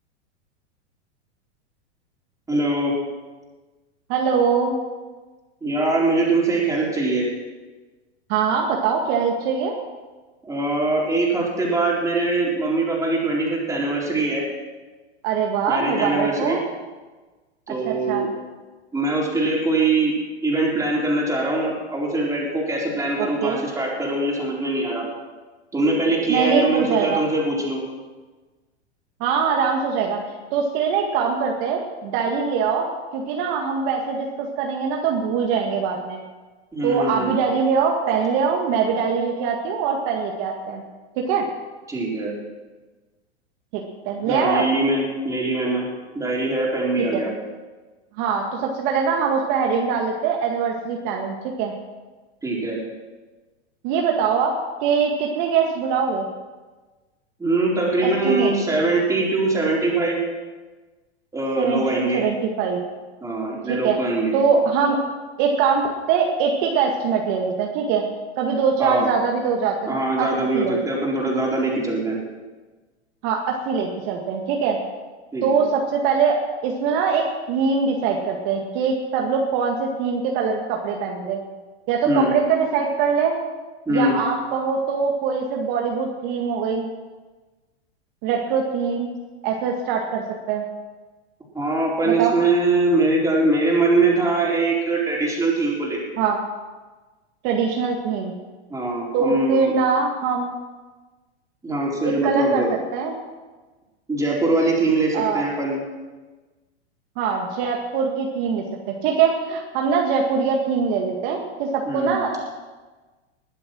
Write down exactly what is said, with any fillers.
Hello. Hello. यार मुझे तुमसे एक हेल्प चाहिए। हाँ हाँ, बताओ क्या हेल्प चाहिए। अ, एक हफ्ते बाद मेरे मम्मी पापा की ट्वेंटी फिफ्थ एनिवर्सरी है। अरे वाह, मैरिज मुबारक हो। एनिवर्सरी। तो अच्छा अच्छा। मैं उसके लिए कोई इवेंट प्लान करना चाह रहा हूँ। अब उस इवेंट को कैसे प्लान करूँ, ओके। कहाँ से स्टार्ट करूँ, मुझे समझ में नहीं आ रहा। तुमने पहले किया नहीं है नहीं, तो मैंने हो सोचा जाएगा। तुमसे पूछ लूँ। हाँ, आराम से हो जाएगा। तो उसके लिए ना एक काम करते हैं, डायरी ले आओ, क्योंकि ना हम वैसे डिस्कस करेंगे ना तो भूल जाएंगे बाद में। तो आप भी हम्म। डायरी ले आओ, पेन ले आओ, मैं भी डायरी लेके आती हूँ और पेन लेके आते हैं। ठीक है। ठीक है। ठीक है, ले हाँ, ले आए। ली मैं ले ली मैंने। डायरी है, पेन भी आ ठीक है। गया। हाँ, तो सबसे पहले ना हम उस पर हेडिंग डाल लेते हैं, एनिवर्सरी प्लानिंग। ठीक है। ठीक है। ये बताओ आप कि कितने गेस्ट बुलाओगे। हम्म, तकरीबन estimate. Seventy two seventy five लोग सेवेंटी टू आएंगे। सेवेंटी फाइव हाँ, इतने ठीक लोग है। तो आएंगे। तो हम एक काम करते हैं, एट्टी का एस्टिमेट ले लेते हैं। ठीक है। कभी दो चार हाँ। ज्यादा भी तो हो जाते हैं। हाँ, ज्यादा भी अस्सी हो लोग। सकते हैं, अपन थोड़ा ज्यादा लेके चलते हैं। हाँ, अस्सी लेके चलते हैं। ठीक है। ठीक है। तो सबसे पहले इसमें ना एक थीम डिसाइड करते हैं कि सब लोग कौन से थीम के कलर के कपड़े पहनेंगे। या तो हम्म। कपड़े का डिसाइड कर ले, या हम्म। आप कहो तो कोई जैसे बॉलीवुड थीम हो गई, रेट्रो थीम, ऐसा स्टार्ट कर सकते हैं। हाँ, अपन बताओ। इसमें मेरे ख्याल मेरे मन में था एक ट्रेडिशनल थीम को लेके। हाँ, ट्रेडिशनल थीम। हाँ तो फिर हम। ना हम यहाँ से एक कलर कर मतलब सकते हैं। जयपुर वाली थीम ले सकते हैं अपन। हाँ, जयपुर की थीम ले सकते हैं। ठीक है। हम ना जयपुरिया थीम ले लेते हैं कि सबको हम्म। ना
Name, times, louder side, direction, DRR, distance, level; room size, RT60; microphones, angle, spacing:
voice 1, 2.5-2.9 5.6-7.3 10.4-14.4 15.7-16.6 17.7-18.3 18.9-20.1 20.4-25.0 25.7-27.8 36.7-37.4 41.9-42.3 44.2-45.9 46.1-47.3 52.4-52.8 57.4-60.2 61.3-62.2 63.2-64.3 68.8-69.1 69.9-72.2 75.3-75.6 82.0-82.3 83.9-84.2 91.5-96.0 98.7-99.7 101.6-102.7 104.1-105.8 111.9-112.2, right 2 dB, 10° right, -4 dB, 4.3 m, -22 dB
voice 2, 4.1-4.8 8.3-9.8 15.2-16.6 17.8-18.3 23.2-23.6 26.3-27.2 29.2-30.2 30.5-32.9 33.1-36.2 36.8-40.8 41.2-41.5 43.7-44.6 47.0-47.2 48.2-51.7 53.8-54.6 54.8-56.3 58.0-58.5 61.6-62.8 63.6-64.0 64.3-65.0 65.4-68.0 68.4-70.3 70.5-70.8 73.2-74.8 75.4-76.4 76.6-81.4 81.9-83.4 83.9-86.9 88.2-89.1 89.4-90.7 92.1-92.3 96.2-96.4 97.4-98.3 99.1-100.5 102.2-102.6 102.9-103.1 105.1-105.4 107.2-112.6, right 6 dB, 50° right, 1 dB, 1.9 m, -22 dB
20.5 x 7.7 x 6.3 m, 1.3 s
hypercardioid pair, 130°, 35 cm